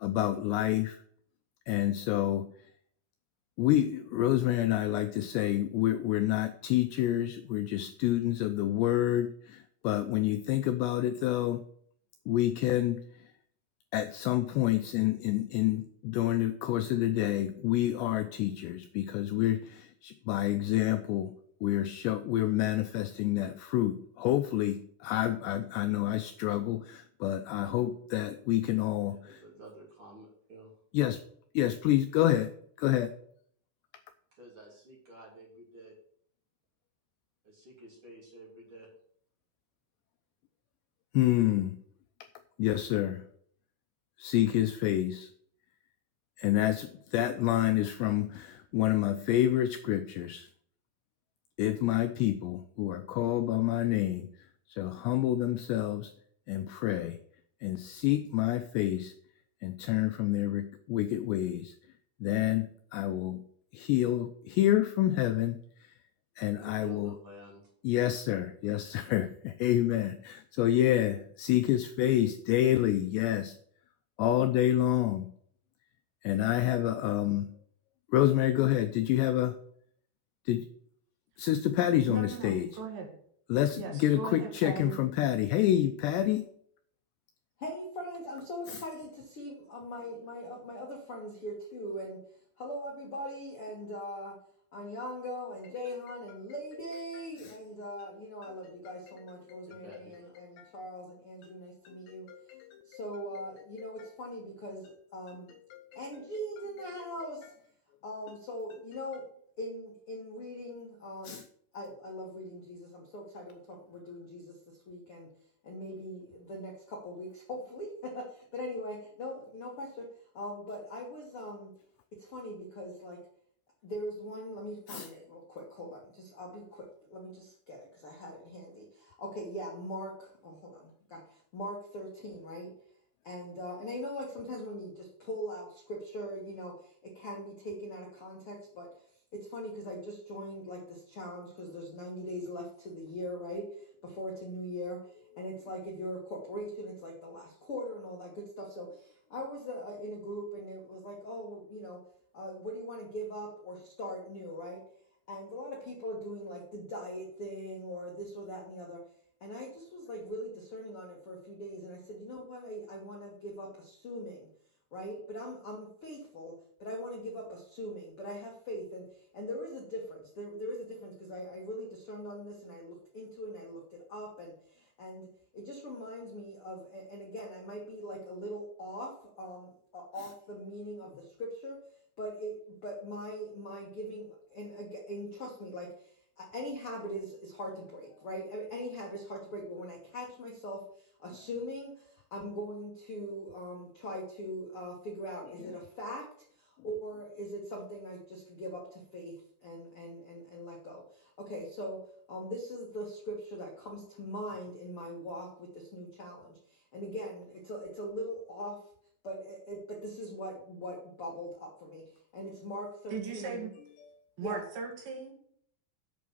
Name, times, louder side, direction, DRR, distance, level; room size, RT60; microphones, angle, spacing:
voice 1, 0.0-1.0 1.7-2.5 3.6-11.6 12.3-13.0 13.9-29.4 30.9-31.2 31.6-32.5 32.8-33.1 41.1-41.8 42.6-43.3 44.2-45.3 46.4-50.5 51.6-54.3 54.7-56.1 56.5-57.2 57.6-59.1 59.6-61.8 62.2-63.5 63.7-65.6 66.4-67.2 67.8-73.6 74.2-75.3 76.2-77.5 78.1-79.6 80.5-80.7 81.4-82.7 83.5-86.5 88.7-88.8 97.4-97.5 99.5-99.7 100.6-100.7 101.4-101.5 101.9-102.8 103.8-103.9 105.7-106.0 111.3-111.4 124.9-125.1, left 13 dB, 90° left, 9 dB, 2.4 m, -28 dB
voice 2, 29.1-30.7 34.3-36.0 37.4-38.9 66.6-67.7 99.7-100.3, right 2 dB, 30° right, -2 dB, 3.2 m, -50 dB
voice 3, 82.1-83.1 83.8-85.0 213.1-213.7 214.4-215.3, right 5 dB, 70° right, 1 dB, 4.1 m, -38 dB
voice 4, 87.6-92.2 92.6-94.3 94.7-102.3 102.8-105.5 105.9-107.5 108.0-109.3 109.6-111.3 111.7-115.3 115.6-120.1 120.3-121.7 122.1-123.2 123.8-132.7 133.2-138.9 139.3-152.0 152.3-154.8 155.3-159.0 159.4-164.5 164.9-175.3 175.5-181.8 182.2-196.3 196.6-202.0 202.3-208.8 209.2-212.0 212.3-213.7 214.4-214.6, equal, 70° left, -1 dB, 1.3 m, -41 dB
8.3 x 6.3 x 7.0 m, 0.62 s
omnidirectional pair, 5.6 m